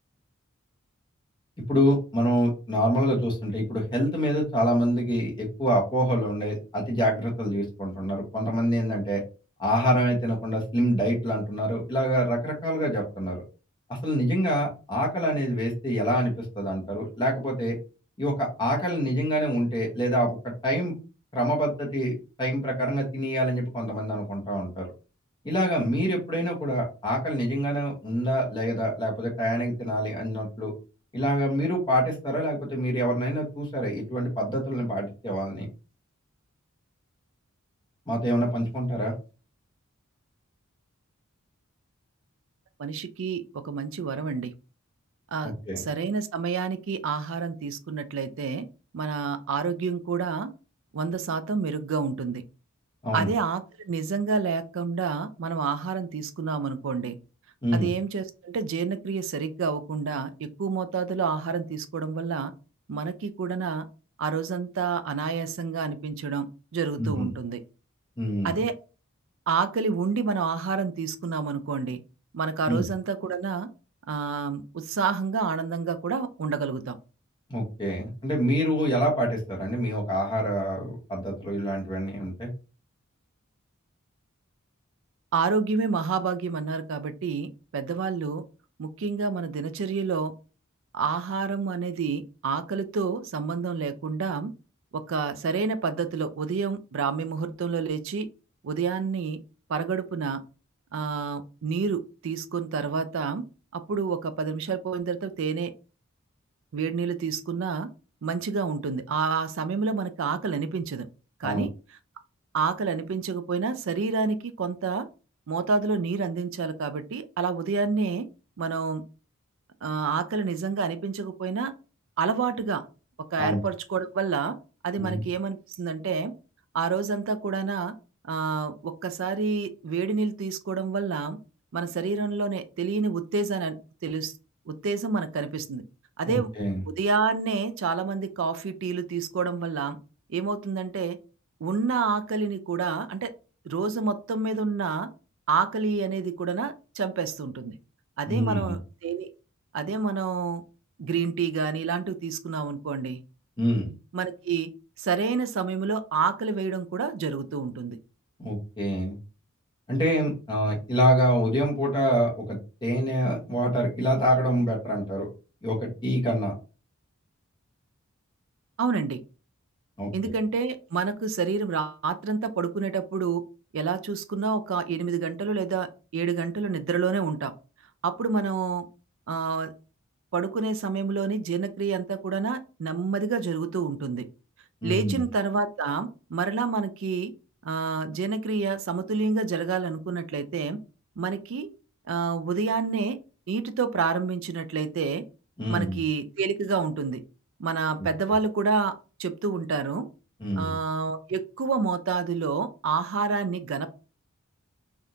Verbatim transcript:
ఇప్పుడు మనం నార్మల్‌గా చూస్తుంటే ఇప్పుడు హెల్త్ మీద చాలామందికి ఎక్కువ అపోహలున్నాయి. అతి జాగ్రత్తలు తీసుకుంటున్నారు. కొంతమందేందంటే ఆహారమే తినకుండా స్లిమ్ డైట్‌లంటున్నారు. ఇలాగ రకరకాలుగా చెప్తున్నారు. అసలు నిజంగా ఆకలనేది వేస్తే ఎలా అనిపిస్తదంటారు? లేకపోతే ఈ యొక్క ఆకలి నిజంగానే ఉంటే లేదా ఒక టైం క్రమపద్ధతి టైం ప్రకారంగా తినేయాలని చెప్పి కొంతమంది అనుకుంటా ఉంటారు. ఇలాగ మీరెప్పుడైనా కూడా ఆకలి నిజంగానే ఉందా? లేదా? లేకపోతే టయానికి తినాలి అన్నట్లు ఇలాగ మీరు పాటిస్తారా? లేకపోతే మీరు ఎవరినైనా చూసారా ఇటువంటి పద్ధతులను పాటిచ్చే వాళ్ళని? మాతో ఏమన్నా పంచుకుంటారా? మనిషికి ఒక మంచి వరమండి. ఆహ్, ఓకే. సరైన సమయానికి ఆహారం తీసుకున్నట్లయితే, మన ఆరోగ్యం కూడా వంద శాతం మెరుగ్గా ఉంటుంది. అవును. అదే ఆకలి నిజంగా లేకుండా మనం ఆహారం తీసుకున్నామనుకోండి, అది హ్మ్. ఏం చేస్తుందంటే జీర్ణక్రియ సరిగ్గా అవ్వకుండా ఎక్కువ మోతాదులో ఆహారం తీసుకోవడం వల్ల మనకి కూడాన ఆ రోజంతా అనాయాసంగా అనిపించడం జరుగుతూ హుహు. ఉంటుంది. హ్మ్. అదే ఆకలి ఉండి మనం ఆహారం తీసుకున్నామనుకోండి, మనకు ఆ హ్మ్. రోజంతా కూడాన ఆహ్, ఉత్సాహంగా, ఆనందంగా కూడా ఉండగలుగుతాం. ఓకే. అంటే మీరు ఎలా పాటిస్తారండి? మీ యొక్క ఆహార పద్ధతులు ఇలాంటివన్నీ ఉంటే? ఆరోగ్యమే మహాభాగ్యం అన్నారు కాబట్టి, పెద్దవాళ్ళు ముఖ్యంగా మన దినచర్యలో ఆహారం అనేది ఆకలితో సంబంధం లేకుండా, ఒక సరైన పద్ధతిలో ఉదయం బ్రాహ్మీ ముహూర్తంలో లేచి, ఉదయాన్ని పరగడుపున ఆహ్, నీరు తీసుకున్న తర్వాత, అప్పుడు ఒక పది నిమిషాలు పోయిన తర్వాత తేనె, వేడి నీళ్ళు తీసుకున్నా మంచిగా ఉంటుంది. ఆ సమయంలో మనకు ఆకలనిపించదు. కానీ అవును. ఆకలనిపించకపోయినా శరీరానికి కొంత మోతాదులో నీరందించాలి కాబట్టి, అలా ఉదయాన్నే మనం ఆహ్, ఆకలి నిజంగా అనిపించకపోయినా అలవాటుగా ఒక అవును. ఏర్పరుచుకోవడం వల్ల అది హ్మ్. మనకి ఏమనిపిస్తుందంటే, ఆ రోజంతా కూడాన ఆహ్, ఒక్కసారి వేడి నీళ్ళు తీసుకోవడం వల్ల మన శరీరంలోనే తెలియని ఉత్తేజాన్ని తెలుస్ ఉత్తేజం మనకు కనిపిస్తుంది. అదే ఓకే. ఉదయాన్నే చాలామంది కాఫీ, టీలు తీసుకోవడం వల్ల ఏమవుతుందంటే, ఉన్న ఆకలిని కూడా అంటే రోజు మొత్తం మీద ఉన్న ఆకలి అనేది కూడాన చంపేస్తూ ఉంటుంది. అదే మనం హ్మ్. తేనె అదే మనం గ్రీన్ టీ గాని ఇలాంటివి తీసుకున్నామనుకోండి, హ్మ్. మనకి సరైన సమయంలో ఆకలి వేయడం కూడా జరుగుతూ ఉంటుంది. ఓకే. అంటే ఆహ్, ఇలాగా ఉదయం పూట ఒక తేనె, వాటర్ ఇలా తాగడం బెటర్ అంటారు. ఈ ఒక టీ కన్నా. అవునండి. ఓకే. ఎందుకంటే మనకు శరీరం రాత్రంతా పడుకునేటప్పుడు ఎలా చూసుకున్నా ఒక ఎనిమిది గంటలు లేదా ఏడు గంటలు నిద్రలోనే ఉంటాం. అప్పుడు మనం ఆహ్, పడుకునే సమయంలోని జీర్ణక్రియ అంతా కూడాన నెమ్మదిగా జరుగుతూ ఉంటుంది. హ్మ్. లేచిన తర్వాత మరలా మనకి ఆహ్, జీర్ణక్రియ సమతుల్యంగా జరగాలనుకున్నట్లయితే, మనకి ఆహ్, ఉదయాన్నే నీటితో ప్రారంభించినట్లయితే హ్మ్. మనకి తేలికగా ఉంటుంది. మన ఓకే. పెద్దవాళ్ళు కూడా చెప్తూ ఉంటారు. హ్మ్. ఆహ్, ఎక్కువ మోతాదులో ఆహారాన్ని ఘన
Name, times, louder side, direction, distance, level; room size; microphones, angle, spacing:
voice 1, 1.7-9.2 9.6-13.4 13.9-17.8 18.2-20.9 21.3-24.9 25.4-30.7 31.1-35.7 38.1-39.1 45.4-45.8 53.0-53.3 57.6-57.9 67.0-67.3 68.2-68.5 72.7-72.9 77.5-82.5 111.4-111.7 123.4-123.6 125.0-125.2 136.3-136.8 148.2-148.8 153.6-153.9 158.4-159.2 159.9-165.3 165.6-166.5 170.0-170.3 184.8-185.2 195.6-196.0 200.4-200.8, equal, 20° left, 1.0 m, -26 dB
voice 2, 42.8-44.5 45.3-48.7 48.9-50.5 50.9-52.4 53.1-57.2 57.7-62.5 62.9-63.9 64.2-66.5 66.7-67.6 68.4-68.8 69.5-72.0 72.3-73.7 74.1-77.0 85.3-88.4 88.8-90.3 90.9-94.5 94.9-98.3 98.6-99.4 99.7-100.4 100.9-103.4 103.7-105.7 106.7-107.9 108.2-111.1 111.4-111.7 112.5-115.1 115.5-118.2 118.6-119.0 119.8-121.7 122.2-122.8 123.2-124.5 124.8-126.3 126.7-127.9 128.2-131.4 131.7-133.7 134.0-134.3 134.7-135.8 136.2-136.5 137.0-140.0 140.3-141.2 141.6-143.3 143.7-145.1 145.5-147.8 148.2-149.3 149.7-150.6 151.0-153.2 154.1-154.7 155.0-158.0 168.8-169.2 170.1-173.4 173.7-177.5 178.0-178.9 179.3-179.7 180.3-184.2 184.8-187.3 187.6-190.8 191.2-191.7 192.1-193.2 193.5-195.2 195.7-197.2 197.6-200.1 200.6-203.9, right 5 dB, 60° right, 0.4 m, -28 dB
3.4 x 2.5 x 2.7 m
head